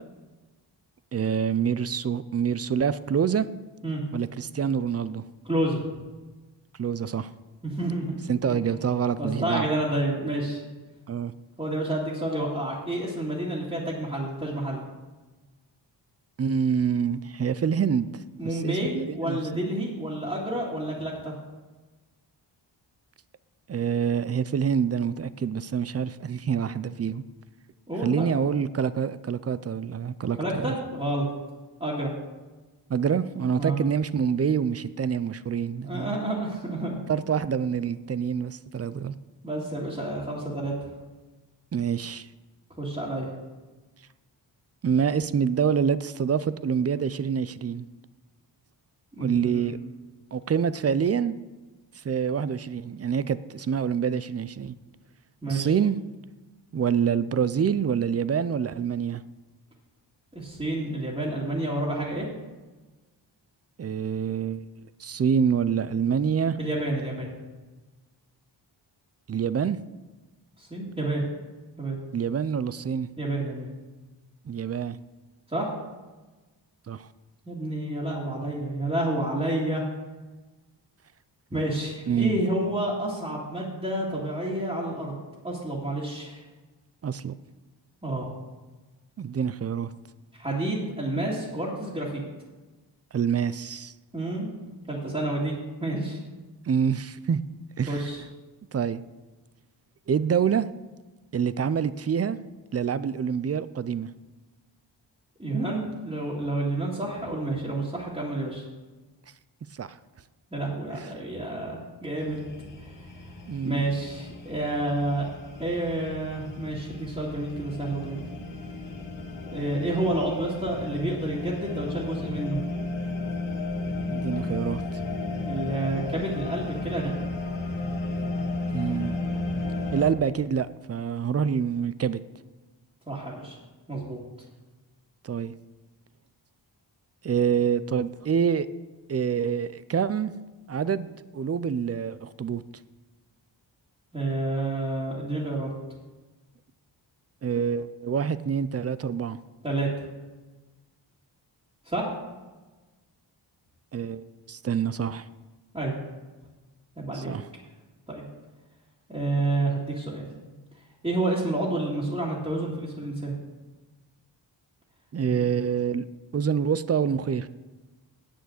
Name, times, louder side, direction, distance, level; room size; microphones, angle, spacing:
voice 1, 1.1-3.5 4.1-5.2 6.8-7.3 8.3-9.7 11.1-11.3 16.4-19.7 23.7-27.2 28.0-30.8 32.9-36.2 37.1-39.2 41.7-42.3 44.8-47.9 49.2-49.8 50.3-51.3 52.0-54.7 55.5-56.0 56.7-59.2 63.8-66.6 69.3-69.8 72.1-73.1 74.5-75.0 76.9-77.1 82.1-82.4 87.0-87.3 89.2-89.9 93.1-93.9 96.7-97.4 97.8-98.1 98.7-99.0 100.1-100.7 101.3-102.4 102.7-104.1 109.7-110.0 113.5-113.9 124.1-124.8 128.7-129.2 129.9-132.2 135.2-135.5 137.2-138.7 139.1-140.3 140.7-142.6 147.4-149.4 153.9-155.3 157.1-157.5 165.1-166.1 166.3-167.5, right 7 dB, 35° right, 0.4 m, -26 dB
voice 2, 5.4-5.8 7.6-8.2 8.5-8.6 9.2-10.6 11.6-14.8 18.4-21.4 27.9-28.2 30.4-31.3 31.8-32.1 33.6-33.8 35.9-37.0 39.4-40.7 42.8-43.3 49.1-49.7 55.4-55.7 60.3-62.3 66.6-67.3 70.6-71.2 71.8-72.0 73.2-73.7 75.5-75.7 77.5-79.8 81.5-85.1 85.4-86.4 88.0-88.3 90.3-92.2 94.1-94.5 94.9-96.2 97.9-98.2 105.4-108.6 110.5-112.5 112.8-112.9 113.2-113.4 113.6-115.3 115.6-118.3 119.5-122.6 125.5-127.1 133.1-133.6 133.9-134.2 144.1-145.7 149.6-149.9 151.9-152.1 155.7-156.0 157.0-157.3 158.1-158.2 159.1-160.3 161.0-163.3 165.3-165.4, right 1 dB, 15° right, 2.1 m, -29 dB
sound 1, 112.2-130.1, left 2 dB, 80° left, 1.6 m, -33 dB
9.4 x 6.4 x 8.2 m
wide cardioid pair, 155°, 45 cm